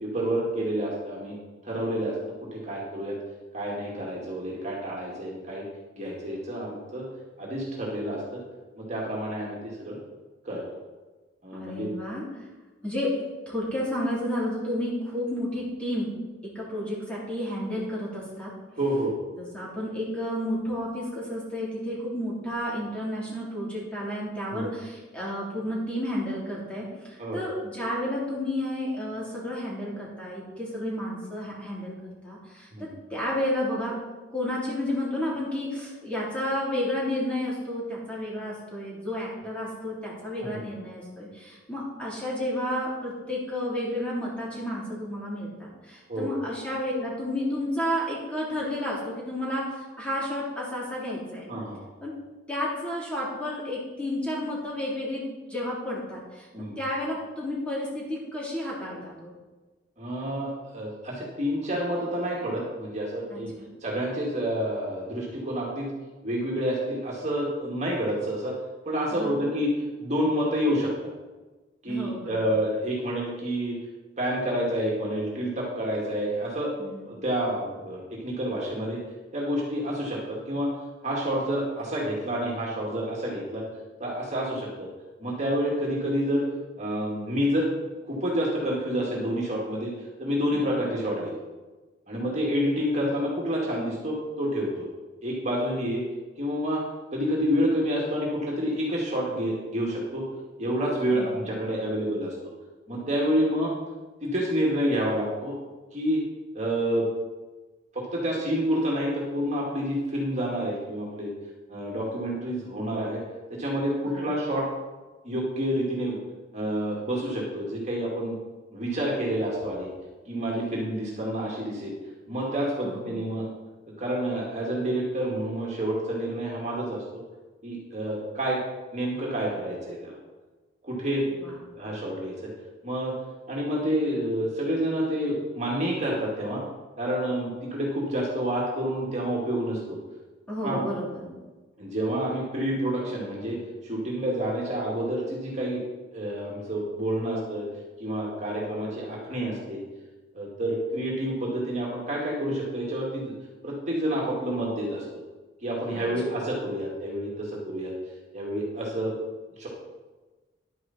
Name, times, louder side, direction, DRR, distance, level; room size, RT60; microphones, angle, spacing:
voice 1, 0.0-1.4 1.6-2.2 2.5-3.2 3.5-5.7 5.9-7.1 7.4-8.4 8.8-10.0 10.4-10.6 11.4-11.9 18.8-19.1 24.5-24.7 27.2-27.4 32.7-32.9 40.4-40.6 46.1-46.3 51.5-51.8 56.5-56.8 60.0-63.5 63.8-65.9 66.2-68.5 68.9-71.1 71.8-73.7 74.2-76.7 77.0-79.0 79.3-80.7 81.0-83.6 84.0-84.9 85.2-86.5 86.8-87.7 88.0-91.3 92.1-94.9 95.2-96.0 96.4-96.8 97.1-100.3 100.6-102.4 102.9-103.7 104.2-105.6 105.9-106.2 106.5-107.1 107.9-111.3 111.7-113.2 113.6-114.7 115.2-116.2 116.5-118.3 118.7-119.9 120.3-121.9 122.3-123.5 124.0-127.0 127.6-128.6 128.9-130.2 130.8-131.3 131.7-132.5 132.8-133.1 133.5-136.6 137.0-140.0 140.6-140.8 141.8-145.8 146.1-147.7 148.0-149.8 150.3-153.3 153.6-155.0 155.6-157.9 158.3-159.1 159.6-159.7, equal, 40° right, -3 dB, 2.3 m, -28 dB
voice 2, 11.5-12.4 12.8-13.2 13.5-18.5 19.4-34.0 34.3-51.5 52.0-52.1 52.5-56.5 56.8-59.3 63.3-63.7 69.1-69.4 71.9-72.4 76.8-77.0 90.5-90.6 101.1-101.4 114.1-114.4 122.8-123.2 131.4-131.5 140.5-141.3 155.9-156.1, left 1 dB, 5° left, -6 dB, 3.4 m, -31 dB
11.0 x 9.7 x 4.3 m, 1.2 s
head